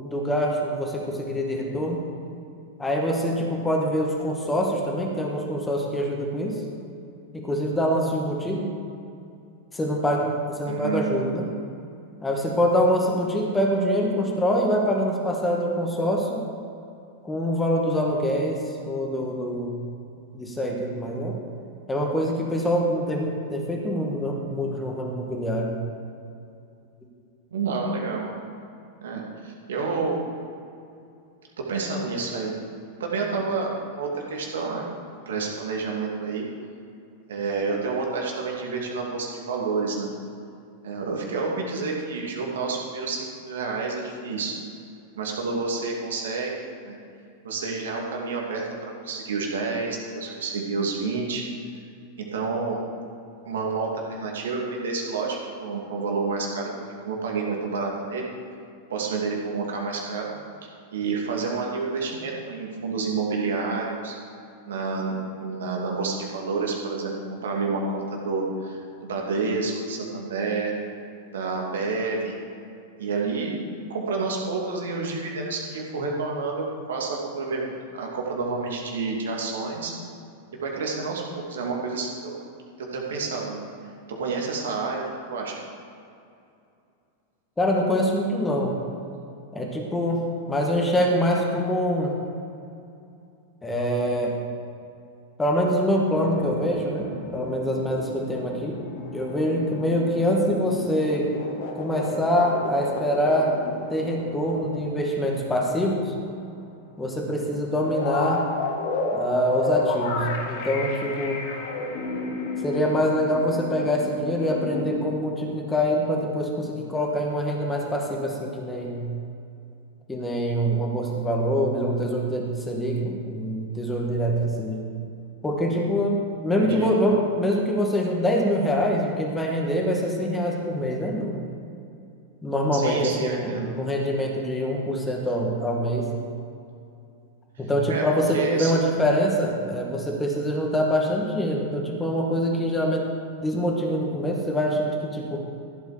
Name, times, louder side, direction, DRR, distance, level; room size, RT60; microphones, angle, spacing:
voice 1, 0.0-2.1 2.8-6.6 7.3-8.7 9.7-11.5 12.2-16.4 17.2-19.7 20.3-21.4 21.9-25.7 87.6-88.8 89.5-92.1 93.6-94.4 95.4-98.8 99.1-101.3 101.7-103.6 103.9-106.1 107.0-108.5 109.1-111.4 112.6-119.1 120.1-124.8 125.4-131.4 132.4-136.1 137.6-143.1 143.4-145.4, equal, 10° left, -1 dB, 2.0 m, -25 dB
voice 2, 10.6-11.1 27.5-28.3 29.0-30.2 31.7-32.5 33.0-34.9 35.3-36.4 37.3-40.1 40.8-44.5 45.2-46.5 46.9-47.0 47.4-51.4 52.2-52.8 53.4-56.7 57.0-58.3 58.9-60.3 60.9-64.1 64.7-67.1 67.4-70.7 71.3-72.3 73.0-73.6 73.9-79.9 80.5-82.4 82.8-83.6 84.1-85.0 85.3-85.6 126.5-126.9 132.7-133.7 137.9-138.0 138.3-138.8, right 4 dB, 60° right, -1 dB, 2.5 m, -29 dB
sound 1, 96.1-106.3 106.5-106.6 107.6-115.2, left 3 dB, 50° left, 1.7 m, -33 dB
15.0 x 8.0 x 5.1 m, 2.5 s
figure-of-eight pair, 90°, 0 cm